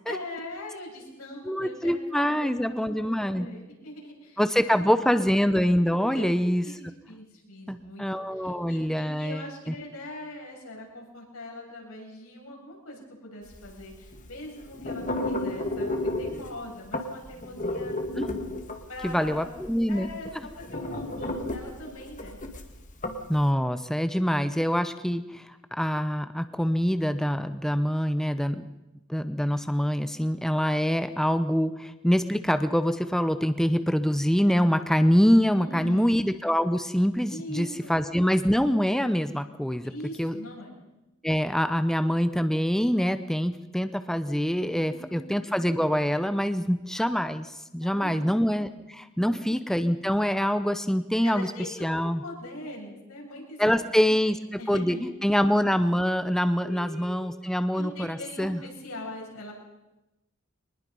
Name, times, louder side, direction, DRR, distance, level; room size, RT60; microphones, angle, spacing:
voice 1, 0.1-2.8 3.2-4.4 4.7-5.2 6.1-6.3 6.6-6.8 7.1-8.0 8.4-18.0 18.9-19.5 19.9-22.4 35.5-36.1 37.3-37.9 39.8-40.8 44.8-45.3 47.8-48.3 49.2-49.6 51.2-53.7 54.0-55.0 56.6-57.1 57.4-59.5, left 1 dB, 85° left, -1 dB, 7.7 m, -41 dB
voice 2, 1.4-3.5 4.4-6.6 7.7-9.7 18.2-18.4 19.0-20.1 23.3-28.7 29.1-39.9 40.2-40.4 41.2-51.5 51.8-52.2 53.6-58.6, equal, ahead, 10 dB, 0.7 m, -25 dB
sound 1, 13.5-23.4, left 1 dB, 35° left, 2.0 m, -33 dB
23.5 x 20.5 x 5.4 m, 0.99 s
head